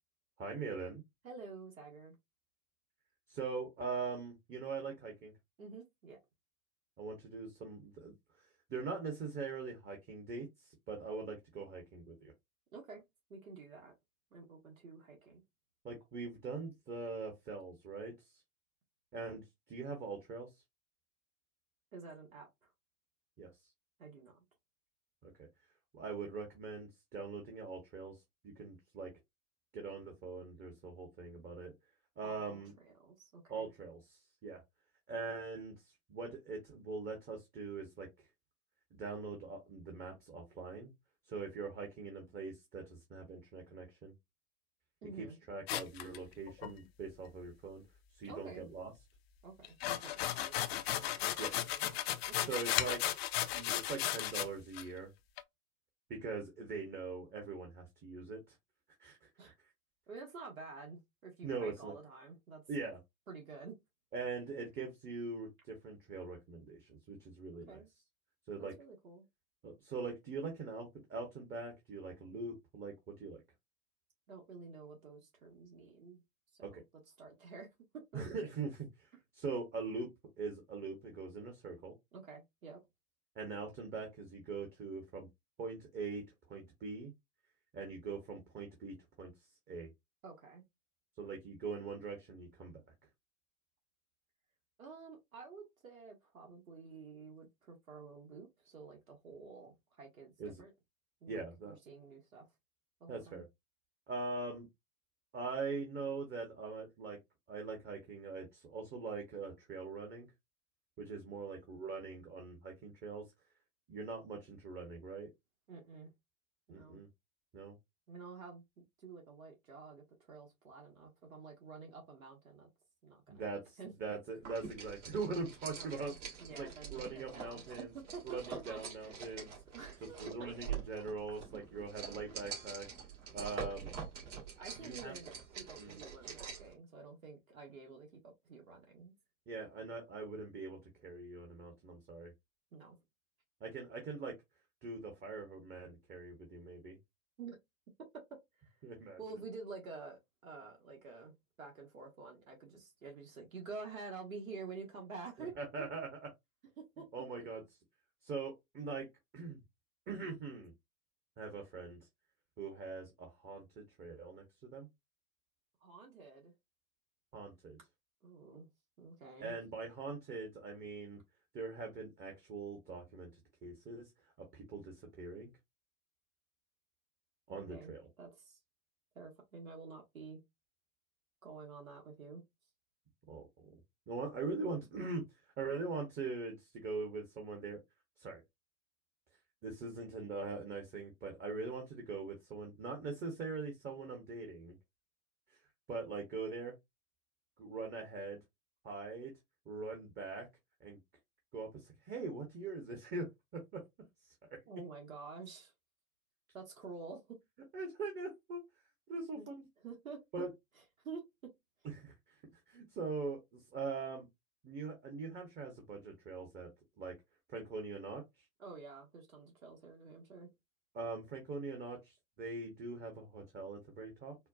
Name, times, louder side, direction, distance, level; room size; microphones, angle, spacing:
voice 1, 0.4-1.0 3.3-5.3 7.0-8.1 8.7-12.3 15.8-18.4 19.1-20.5 23.4-23.5 25.2-25.3 25.9-29.1 29.7-31.7 32.2-32.7 33.5-34.6 35.1-38.1 38.9-40.9 41.3-44.1 45.2-47.8 48.1-48.9 51.4-51.5 52.5-53.0 53.5-55.1 56.1-58.5 59.0-59.5 61.4-61.9 62.7-63.0 64.1-67.8 68.5-68.7 69.6-73.4 76.6-76.8 78.1-80.1 80.4-81.9 83.4-85.3 85.6-87.1 87.7-89.3 89.7-89.9 91.2-92.7 100.4-100.6 101.3-101.8 103.1-103.4 104.1-104.7 105.3-107.2 107.5-110.3 111.0-113.3 113.9-115.3 116.7-117.1 117.5-117.8 123.3-126.1 126.5-127.9 128.2-129.6 130.2-132.9 133.3-133.9 134.8-135.1 135.8-136.0 139.5-142.3 143.6-144.3 144.8-147.0 148.8-149.2 155.4-156.2 157.1-157.6 158.2-159.1 159.3-159.6 160.1-160.7 161.4-162.0 162.6-164.4 164.7-164.9 167.3-167.8 169.4-171.2 171.5-173.3 173.6-174.1 174.5-175.5 177.5-178.1 183.3-183.8 184.1-185.2 185.6-187.8 188.2-188.4 189.6-194.8 195.9-196.7 197.6-198.4 198.8-199.3 199.7-200.5 200.8-201.0 201.5-203.3 203.5-203.8 204.2-204.3 207.7-208.6 209.1-209.7 210.3-210.5 211.9-212.4 212.7-214.2 214.6-216.7 217.0-217.1 217.5-218.2 220.9-224.3, right 4 dB, 25° right, 1.0 m, -42 dB
voice 2, 1.2-2.2 5.6-6.2 12.7-13.0 13.3-13.9 14.3-15.4 21.9-22.7 24.0-24.3 32.2-32.6 33.0-33.7 45.0-45.4 48.2-48.7 49.4-51.3 51.6-52.5 59.4-59.5 60.1-62.6 63.3-63.8 67.7-67.9 68.6-69.2 74.3-76.2 76.7-76.8 77.2-77.7 78.1-78.2 82.1-82.8 90.2-90.6 94.8-100.7 101.2-102.5 103.0-103.4 115.7-116.1 116.7-117.0 118.1-122.7 123.0-123.4 123.8-123.9 125.8-129.3 129.7-130.6 134.6-139.1 142.7-143.0 147.4-147.6 148.6-148.7 149.2-155.5 156.8-157.1 165.8-166.5 168.2-168.7 169.0-169.6 177.5-178.6 179.1-180.4 181.4-182.4 204.7-205.7 206.5-207.4 209.3-209.5 209.8-210.2 211.0-211.2 218.6-220.5, right 4 dB, 70° right, 1.3 m, -50 dB
sound 1, 45.7-46.7 49.6-54.5 54.7-54.8 55.4-55.5, left 12 dB, 50° left, 0.4 m, -35 dB
sound 2, 124.5-136.7, right 7 dB, 55° right, 1.9 m, -46 dB
4.4 x 2.1 x 2.3 m
figure-of-eight pair, 100°, 43 cm